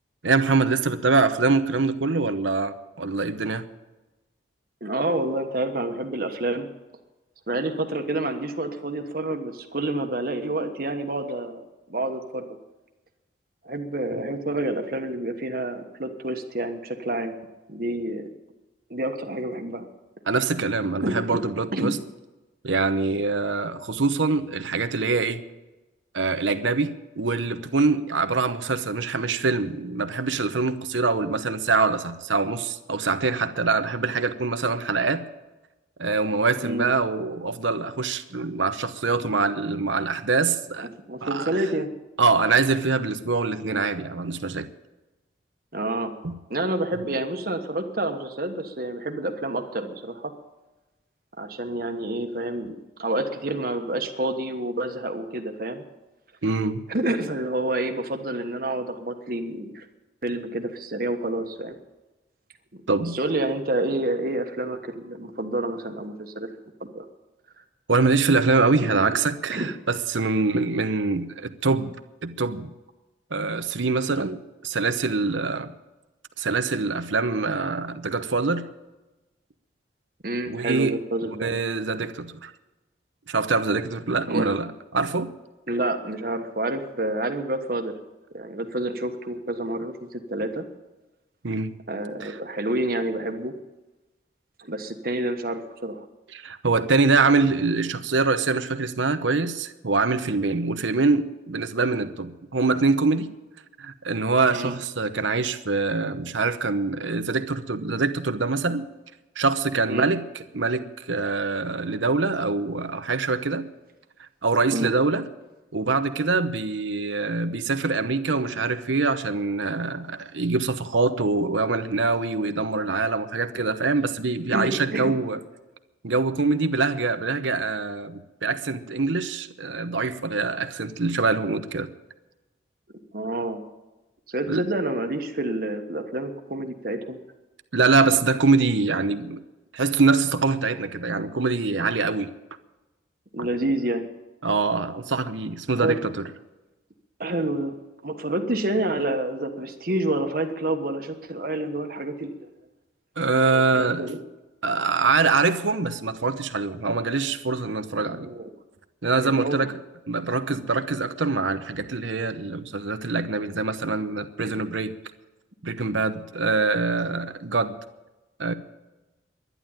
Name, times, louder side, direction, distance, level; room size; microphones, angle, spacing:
voice 1, 0.2-3.6 20.3-22.0 22.6-25.4 26.1-35.3 36.0-40.9 41.2-41.6 42.2-44.7 46.2-46.3 56.4-56.8 62.9-63.2 67.9-72.7 73.3-75.7 76.4-78.7 80.5-81.0 81.2-82.5 83.3-85.3 91.4-91.7 92.2-92.4 96.3-103.3 103.8-108.9 109.4-113.7 114.4-115.3 115.7-125.4 126.0-131.9 134.5-134.7 137.7-139.4 139.7-142.3 143.4-143.5 144.4-146.3 153.2-154.0 154.6-158.3 159.0-159.8 160.1-164.9 165.6-167.7 168.4-168.5, right 4 dB, 85° right, 0.9 m, -24 dB
voice 2, 4.8-6.7 7.5-11.6 11.9-12.5 13.6-17.3 17.7-18.3 18.9-19.9 21.0-21.4 21.7-21.9 36.6-36.9 41.1-41.9 43.6-43.8 45.7-46.1 46.5-50.3 51.4-55.8 56.9-59.9 60.2-61.7 62.7-62.8 63.1-66.5 66.8-67.0 68.8-69.2 69.5-69.7 80.2-81.5 84.3-84.5 85.7-87.9 88.3-90.7 91.9-93.5 94.6-96.0 104.5-104.7 109.9-110.1 114.7-114.9 124.5-125.1 133.1-133.6 134.3-137.2 143.3-144.1 145.8-146.0 147.2-147.7 148.0-152.4 153.5-154.2 157.9-158.5 159.2-159.6 164.4-164.6, right 1 dB, 50° right, 1.3 m, -28 dB
11.5 x 11.0 x 8.9 m
head